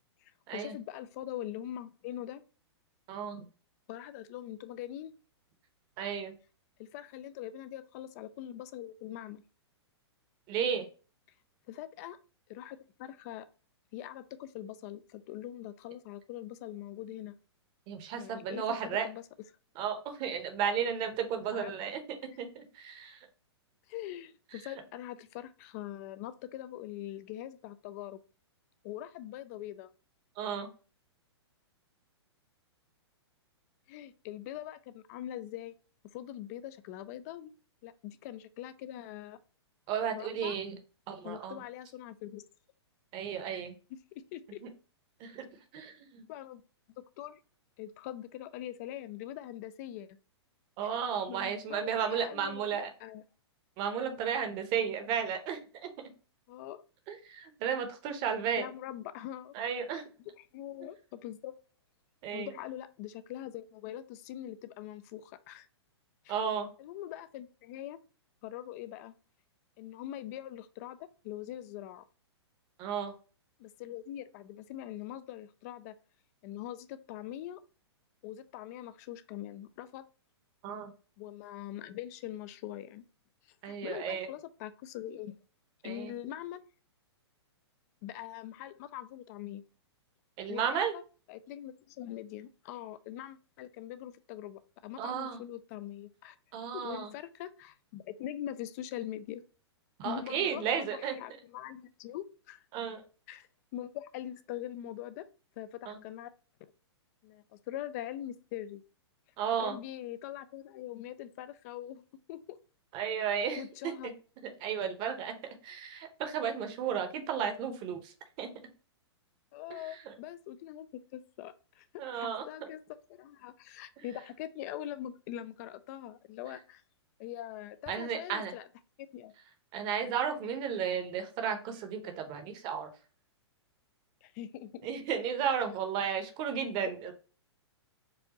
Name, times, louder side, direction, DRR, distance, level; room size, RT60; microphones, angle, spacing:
voice 1, 0.2-2.4 3.9-5.1 6.8-9.4 11.7-12.2 12.5-13.5 13.9-17.4 18.2-19.2 21.5-21.7 23.9-28.2 28.8-29.9 33.9-35.7 36.1-37.5 37.8-39.4 40.1-40.6 41.2-42.4 43.9-44.6 46.3-46.6 47.2-47.4 47.8-50.1 50.8-50.9 51.3-53.2 56.5-56.8 58.6-59.5 60.4-61.5 62.3-65.7 66.2-66.3 66.8-68.0 68.4-69.1 69.8-72.0 73.6-75.9 76.4-77.6 78.2-80.0 81.2-83.0 83.6-85.4 85.8-86.6 88.0-89.6 90.5-91.0 91.3-96.4 96.7-99.4 100.0-100.6 100.9-102.6 103.3-105.3 105.6-106.3 106.6-106.7 107.2-108.8 109.6-112.0 112.3-112.6 113.6-114.2 119.5-126.8 127.2-128.7 129.0-129.3 134.2-134.9 136.0-136.1 136.8-137.1, left 12 dB, 35° left, 13 dB, 0.4 m, -43 dB
voice 2, 3.1-3.5 6.0-6.3 10.5-10.9 17.9-19.1 19.8-22.0 22.4-23.3 30.4-30.7 39.9-40.8 41.1-41.6 43.1-43.7 45.2-45.5 45.7-46.2 50.8-52.9 53.8-55.9 57.1-58.7 59.5-60.1 62.2-62.5 66.3-66.7 72.8-73.1 80.6-80.9 83.6-84.3 85.8-86.1 90.4-90.9 95.0-95.4 96.5-97.1 100.0-101.2 102.7-103.0 105.9-106.0 109.4-109.8 112.9-114.1 114.4-115.4 115.6-118.5 119.7-120.1 122.0-122.7 124.0-124.1 127.9-128.5 129.7-132.9 134.8-137.1, right 7 dB, 35° right, 6 dB, 0.8 m, -34 dB
4.7 x 2.5 x 2.9 m, 0.37 s
figure-of-eight pair, 120°, 14 cm